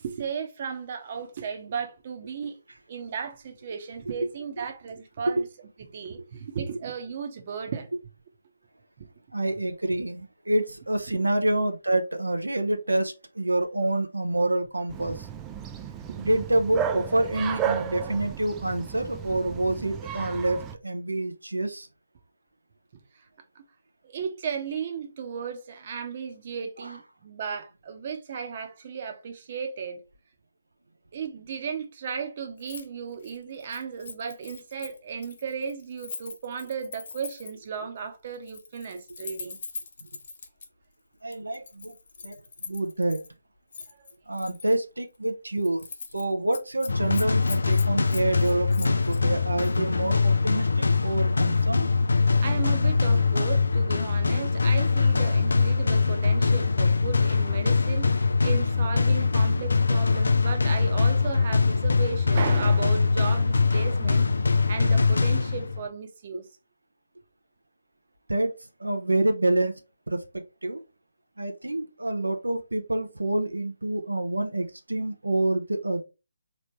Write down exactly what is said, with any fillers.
say from the outside, but to be in that situation, facing that responsibility, it's a huge burden. I agree. It's a scenario that uh, really tests your own uh, moral compass. Did the book offer any uh, definitive answer, or was it uh, left ambiguous? It uh, leaned towards ambiguity, but which I actually appreciated. It didn't try to give you easy answers, but instead encouraged you to ponder the questions long after you finished reading. I like books that do that. Uh, they stick with you. So, what's your general take on A I development today? Are you more optimistic or concerned? I am a bit of both, to be honest. I see the incredible potential for good in medicine, in solving complex problems, but I also have reservations about job displacement and the potential for misuse. That's a very balanced perspective. I think a lot of people fall into uh, one extreme or the other.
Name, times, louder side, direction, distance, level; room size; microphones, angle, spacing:
voice 1, 0.0-2.6 2.9-5.4 5.9-7.9 9.0-9.1 11.1-11.2 16.1-16.2 23.1-23.2 23.5-23.6 24.0-30.0 31.1-39.6 43.9-44.0 52.4-66.5, right 6 dB, 40° right, 0.9 m, -35 dB
voice 2, 9.3-15.3 16.2-21.9 26.8-26.9 41.2-42.0 42.2-42.4 42.6-43.2 44.3-45.9 46.1-51.9 66.3-66.4 68.3-69.7 70.1-70.8 71.4-76.0, right 1 dB, 90° right, 0.7 m, -27 dB
Bark, 14.9-20.7, right 8 dB, 15° right, 0.4 m, -33 dB
Keys jangling, 32.6-32.9 33.1-37.7 38.3-40.7 41.3-43.3 43.7-44.8 45.1-45.3 45.6-46.2 46.5-49.2 49.6-49.8, left 5 dB, 50° left, 1.1 m, -41 dB
sound 1, 46.9-65.9, left 4 dB, 75° left, 0.5 m, -23 dB
4.1 x 3.0 x 3.2 m
figure-of-eight pair, 145°, 0 cm